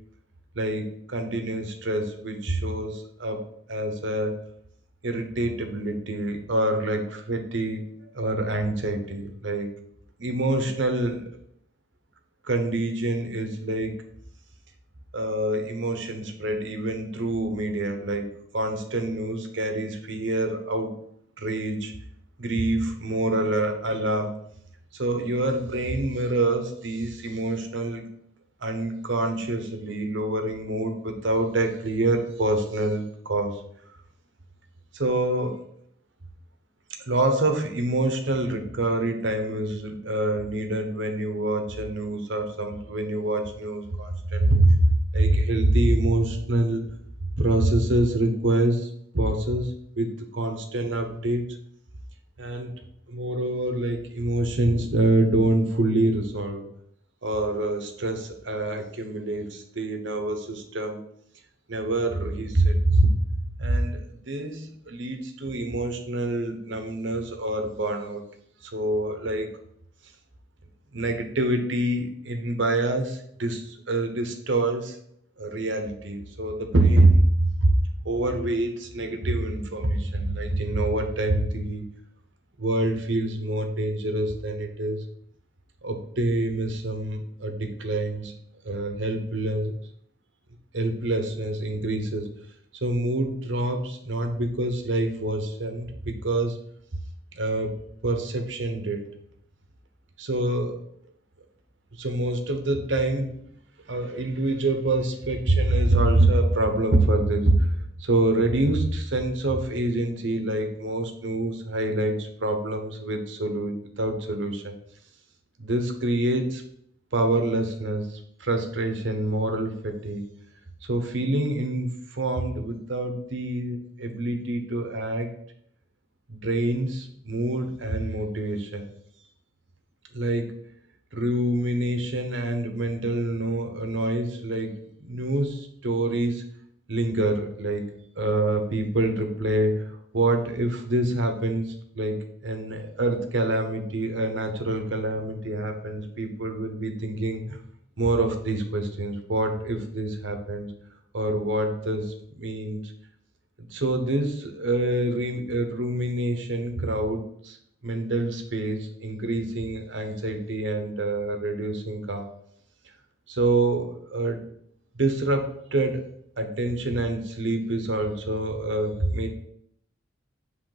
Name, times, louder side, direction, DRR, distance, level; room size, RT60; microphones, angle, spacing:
voice 1, 0.5-3.4 3.7-4.3 5.0-9.7 10.2-11.2 12.4-13.9 15.1-18.3 18.5-20.9 21.4-22.0 22.4-24.3 24.9-28.1 28.6-33.6 34.9-35.6 37.0-46.8 47.3-48.9 49.1-51.6 52.4-52.8 53.1-56.7 57.2-61.0 61.7-63.1 63.6-68.2 68.6-69.5 70.9-75.0 75.4-77.7 78.0-81.9 82.6-85.0 85.8-88.3 88.6-89.8 90.7-92.3 92.8-96.6 97.3-97.8 98.0-99.0 100.2-100.8 102.0-103.4 103.9-107.7 108.0-114.7 115.6-116.6 117.1-120.2 120.9-125.3 126.3-128.9 130.1-130.5 131.1-134.7 135.0-136.4 136.9-137.8 138.2-147.6 148.0-150.7 151.1-152.8 153.7-157.6 157.8-162.2 163.3-164.5 164.9-166.0 166.4-169.3, right 1 dB, 70° right, 5 dB, 1.0 m, -26 dB
7.7 x 3.4 x 4.9 m, 0.70 s
head